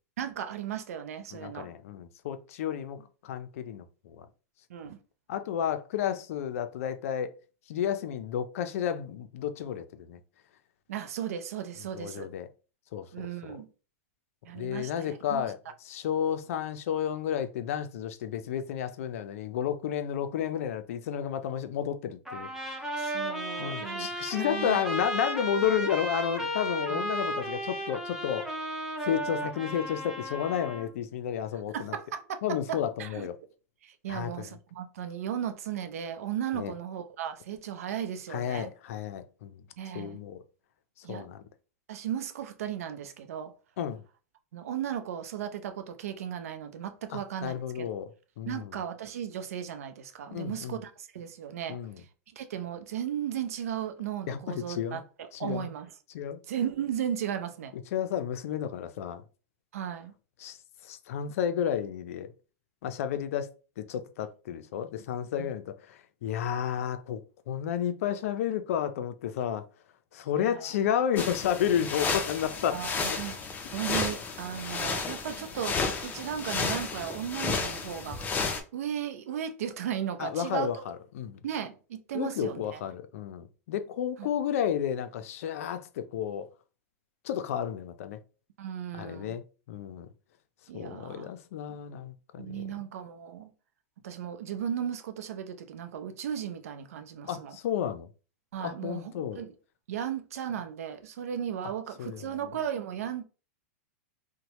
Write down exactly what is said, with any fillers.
なんかありましたよね、そういうの。なんかね、うん、そっちよりも缶蹴りの方が好き。うん。あとはクラスだと大体昼休みにどっかしらドッジボールやってるよね。あ、そうですそうですそうです。運動場で。そうそうそう。うん、で、なぜか小さん、小よんぐらいって男子と女子で別々に遊ぶんだよのに、ご、ろくねんのろくねんぐらいになるといつの間にかまた戻ってるっていう。不思議だったら、な、なんで戻るんだろう。あの、多分女の子たちがちょっと、ちょっと成長、先に成長したってしょうがないわねってみんなに遊ぼうってなって。多分そうだと思うよ。いや、もうそ本当に世の常で女の子の方が成長早いですよね。早い、早い。うん、そう思う。そうなんだよ。私、息子二人なんですけど、うん、女の子を育てたこと経験がないので全く分かんないんですけど、うん、なんか私女性じゃないですか。で、息子男性ですよね。うん、見てても全然違う脳の構造だなって思います。違う。全然違いますね。うちはさ、娘だからさ、はい。さんさいぐらいで、まあ、喋り出してちょっと経ってるでしょ。で、さんさいぐらいだと、いやーこ、こんなにいっぱい喋るかと思ってさ、そりゃ違うよ、喋るよ、こんなさ。ちょっと一段階の段階は女の子の方が上上って言ったらいいのか違う。わかるわかる。うん、ね言ってますよね。よくわかる。うん。で高校ぐらいでなんかシューッつってこうちょっと変わるんだよまたね。うん。あれね。うん。そう思い出すななんかね。なんかもう私も自分の息子と喋ってる時なんか宇宙人みたいに感じますもん。あ、そうなの。はい、もう本当にやんちゃなんでそれには普通の子よりもやん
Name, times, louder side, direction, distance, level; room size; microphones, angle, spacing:
voice 1, 0.2-1.7 4.7-5.0 10.9-12.3 13.1-13.7 14.4-15.5 23.0-24.8 26.9-27.1 31.7-33.3 33.8-38.7 39.8-40.2 41.0-41.3 41.9-43.5 44.5-47.9 48.5-52.1 52.3-55.9 56.5-57.7 59.7-60.1 65.3-65.5 70.4-70.7 72.7-73.4 73.7-78.3 78.7-80.7 81.4-82.8 84.2-84.3 88.6-89.4 90.7-91.3 92.4-93.5 94.0-97.6 98.5-99.5 99.9-103.2, right 9 dB, 80° right, 0.5 m, -36 dB
voice 2, 1.3-4.3 5.3-7.3 7.7-10.2 12.0-12.5 12.9-13.6 14.5-15.6 15.8-22.7 23.6-28.5 29.0-32.0 32.4-33.4 34.1-34.5 36.5-36.7 38.3-39.6 39.9-40.4 41.0-41.4 43.8-44.0 47.1-48.1 48.4-48.8 50.3-50.8 51.7-52.0 54.3-55.0 55.3-55.7 56.1-56.4 57.9-59.2 60.4-60.6 60.8-62.3 62.8-63.5 63.8-69.7 70.1-72.8 73.1-73.2 80.2-81.4 82.1-86.5 87.2-88.2 88.9-90.1 90.7-92.7 97.2-98.1 98.6-99.4 102.0-102.5, left 9 dB, 70° left, 0.4 m, -32 dB
Trumpet, 22.3-30.9, right 1 dB, 5° right, 0.8 m, -34 dB
sound 1, 71.2-78.6, left 4 dB, 20° left, 0.5 m, -32 dB
2.8 x 2.1 x 3.0 m
hypercardioid pair, 120°, 8 cm